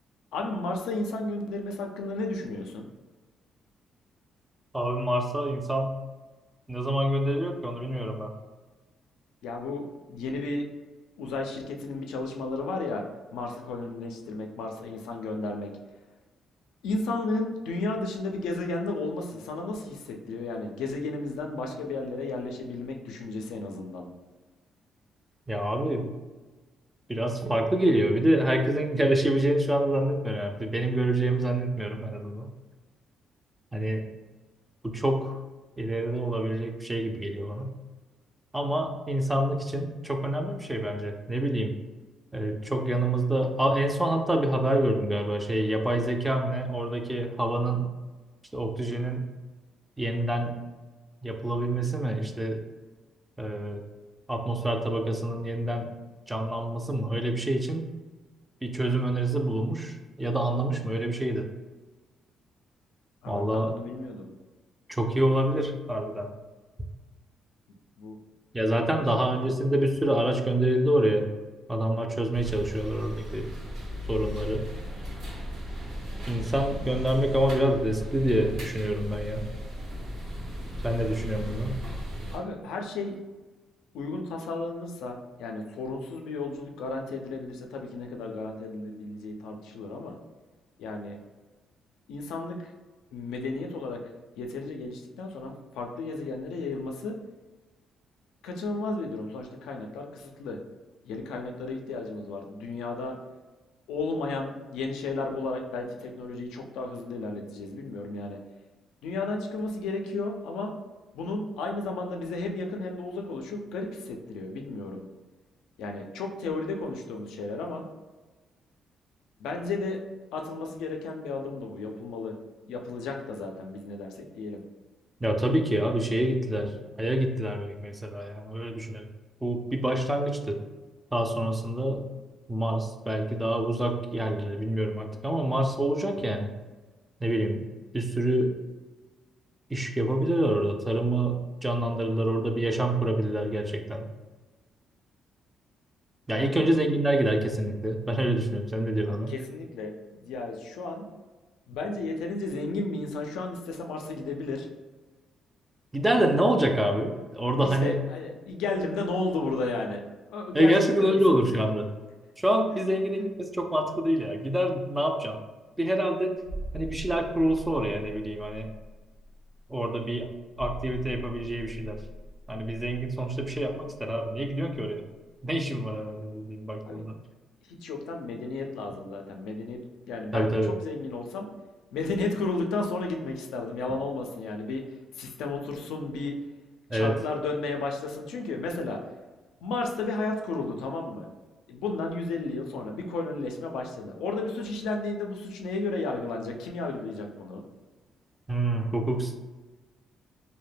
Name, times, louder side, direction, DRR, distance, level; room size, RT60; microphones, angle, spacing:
voice 1, 0.3-2.9 9.4-10.7 11.2-13.0 13.3-15.7 16.8-24.1 63.2-64.3 68.0-68.2 68.9-69.0 69.3-69.5 82.3-83.2 83.9-90.2 90.8-91.2 92.1-92.7 93.1-94.0 94.4-97.2 98.4-100.6 101.0-103.1 103.9-108.4 109.0-110.7 111.1-115.0 115.8-117.9 119.4-120.0 120.3-122.3 122.6-124.6 146.3-146.7 149.1-151.1 151.7-154.7 157.6-160.0 160.3-161.2 161.5-161.6 163.2-163.3 176.9-177.0 177.7-179.8 180.1-181.5 181.9-184.8 185.2-186.4 186.9-189.0 189.6-191.3 191.7-197.6, left 3 dB, 90° left, 3 dB, 0.3 m, -33 dB
voice 2, 4.7-6.0 6.7-8.3 25.5-26.1 27.1-32.5 33.7-34.0 34.8-35.4 35.8-37.7 38.5-41.7 42.3-47.9 48.5-49.3 50.0-50.6 51.2-52.6 53.4-53.8 54.3-55.9 56.3-57.9 58.6-61.5 63.3-63.7 64.9-66.3 68.5-71.3 71.7-73.5 74.1-74.7 76.3-79.4 80.8-81.8 125.2-126.7 127.0-129.1 129.4-130.6 131.1-132.1 132.5-136.5 137.2-137.7 137.9-138.5 139.7-144.0 146.3-149.3 155.9-158.0 160.5-161.9 162.4-165.4 165.8-166.4 166.7-168.7 169.7-170.3 170.6-172.0 172.5-175.0 175.4-177.2 180.3-180.7 186.9-187.1 198.5-199.4, right 1 dB, 10° right, 4 dB, 0.3 m, -27 dB
Queens Park - Chip Shop, 72.3-82.4, equal, 60° right, 0.7 m, -36 dB
sound 1, 166.4-174.8 175.1-175.3, right 1 dB, 90° right, 0.4 m, -42 dB
2.1 x 2.1 x 3.2 m, 1.3 s
cardioid pair, 90°, 0 cm